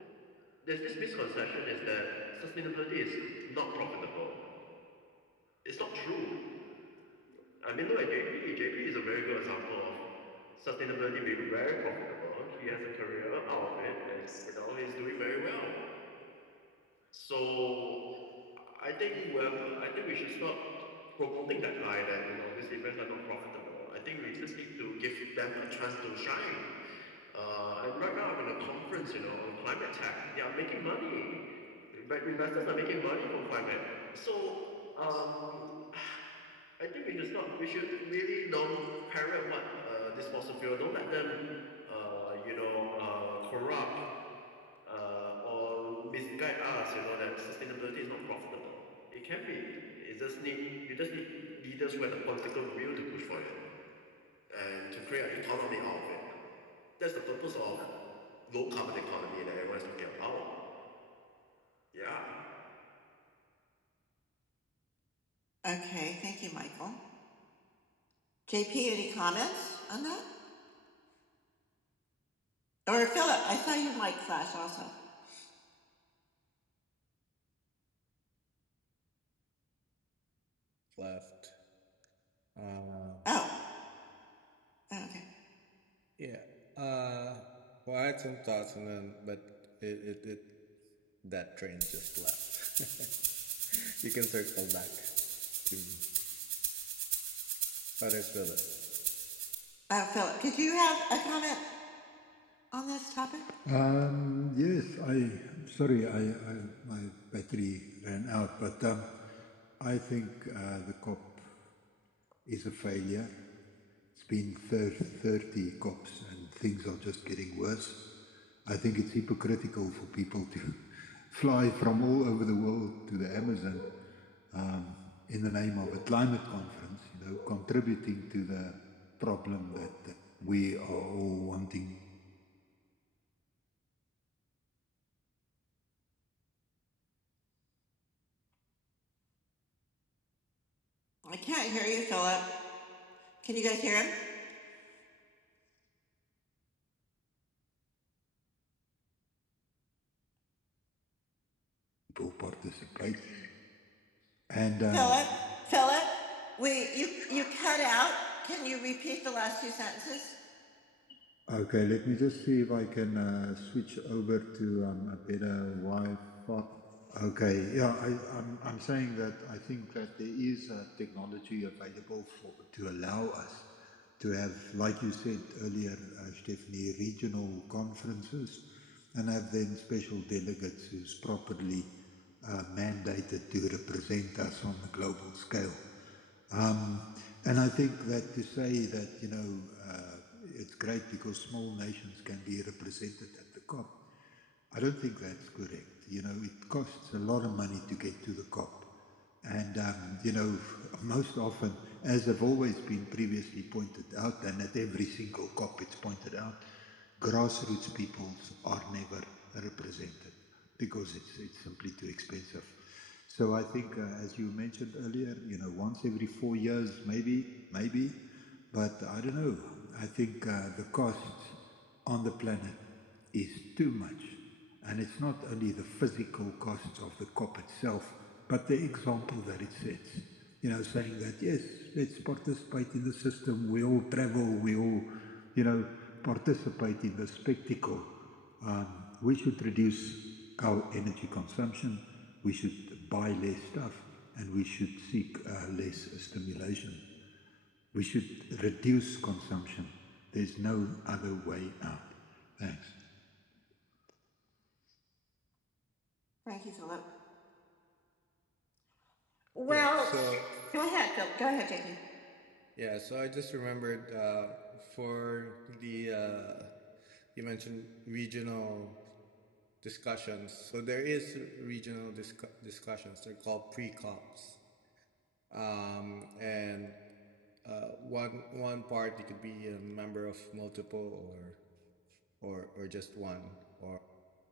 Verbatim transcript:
There's this misconception is that sustainability is not profitable. It's not true. I mean, look at J P. J P is a very good example of sustainability being very profitable. He has a career out of it, and you know, he's doing very well. So I think well, I think we should stop promoting that lie that you know these events are not profitable. I think we just need to give them a chance to shine. Uh, and right now I'm in a conference, you know, on climate tech. They are making money. Investors are making money from climate. So um, I think we should not. We should really don't parrot what uh, this fossil fuel. Don't let them, uh, you know, uh, corrupt uh, or misguide us. You know that sustainability is not profitable. It can be. It just need. You just need leaders who have the political will to push for it and to create an economy out of it. That's the purpose of low carbon economy that everyone's talking about. Yeah. Okay, thank you, Michael. J P, any comments on that? Or Philip, I saw your mic flash also. Left. Uh, oh. oh. Okay. Yeah. Uh, well, I had some thoughts, and then, but it, it, it that train just left. You can circle back to me. Oh, there's Philip. Uh, Philip, did you have a comment on this topic? Um, yes, I, sorry, I, I my battery ran out, but um, I think uh, the COP is a failure. It's been thirty COPs and things are just getting worse. I think it's hypocritical for people to fly from all over the world to the Amazon um, in the name of a climate conference, you know, contributing to the problem that, that we are all wanting. I can't hear you, Philip. Can you guys hear him? People participate. And uh, Philip, Philip, we you you cut out. Can you repeat the last two sentences? Okay, let me just see if I can uh, switch over to um, a better Wi-Fi. Okay, yeah, I, I'm, I'm saying that I think that there is a technology available for to allow us to have, like you said earlier, uh, Stephanie, regional conferences and have then special delegates who's properly uh, mandated to represent us on the global scale. Um, and I think that to say that, you know, uh, it's great because small nations can be represented at the COP, I don't think that's correct. You know, it costs a lot of money to get to the COP. And, um, you know, most often, as have always been previously pointed out, and at every single COP it's pointed out, grassroots peoples are never represented because it's, it's simply too expensive. So I think, uh, as you mentioned earlier, you know, once every four years, maybe, maybe, but I don't know. I think uh, the cost on the planet is too much. And it's not only the physical costs of the COP itself, but the example that it sets. You know, saying that, yes, let's participate in the system, we all travel, we all, you know, participate in the spectacle. Um, we should reduce our energy consumption, we should buy less stuff, and we should seek uh, less stimulation. We should reduce consumption. There's no other way out. Thanks. Thank you, Philip. Well, yeah, so, go ahead, Phil. Go ahead, J P. Yeah, so I just remembered uh, for the, uh, you mentioned regional discussions. So there is regional disc discussions. They're called pre-COPs. Um, and uh, one one party could be a member of multiple or or or just one or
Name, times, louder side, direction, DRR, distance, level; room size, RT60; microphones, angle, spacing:
voice 1, 0.6-3.2 3.5-4.4 5.6-6.4 7.3-10.0 10.6-15.8 17.1-18.0 18.8-20.6 21.2-31.6 31.9-33.8 34.1-34.6 35.0-36.2 36.8-41.4 41.9-44.1 44.8-48.8 49.1-53.5 54.5-56.2 57.0-57.9 58.5-60.4 61.9-62.4, left 2 dB, 60° left, 2 dB, 4.1 m, -37 dB
voice 2, 65.6-67.0 68.5-70.2 72.9-74.9 75.3-75.5 83.2-83.5 84.9-85.2 99.9-101.6 102.7-103.4 141.2-142.4 143.4-144.1 154.9-155.2 155.7-156.1 156.6-158.2 158.4-160.3 256.5-257.0 259.6-260.4 260.7-261.9, left 2 dB, 10° left, 2 dB, 1.0 m, -32 dB
voice 3, 81.0-81.5 82.6-83.2 86.2-86.5 86.8-87.4 87.9-89.4 89.8-90.4 91.2-93.1 93.7-95.1 95.7-96.0 98.0-98.6 259.7-260.4 262.8-266.7 267.0-268.9 269.8-274.6 275.5-276.9 277.6-281.5 282.4-283.5 283.8-284.0, right 4 dB, 45° right, 10 dB, 0.8 m, -40 dB
sound 1, 91.8-99.5, right 9 dB, 80° right, 2.9 m, -37 dB
voice 4, 103.2-109.5 109.8-111.5 112.5-113.4 114.2-118.0 118.3-125.0 125.3-128.7 129.2-130.1 130.4-132.0 152.2-153.5 154.5-155.1 156.8-157.6 161.5-166.2 166.5-166.6 167.1-181.8 182.4-193.4 193.7-193.8 194.2-198.7 199.4-217.4 217.7-221.6 222.1-222.7 223.3-224.4 224.8-228.1 228.5-230.2 230.6-238.0 238.6-240.2 240.6-242.0 242.4-244.0 244.3-247.3 247.9-249.9 250.3-252.0 252.3-252.9, left 3 dB, 40° left, 8 dB, 0.6 m, -35 dB
29.0 x 26.0 x 6.0 m, 2.5 s
head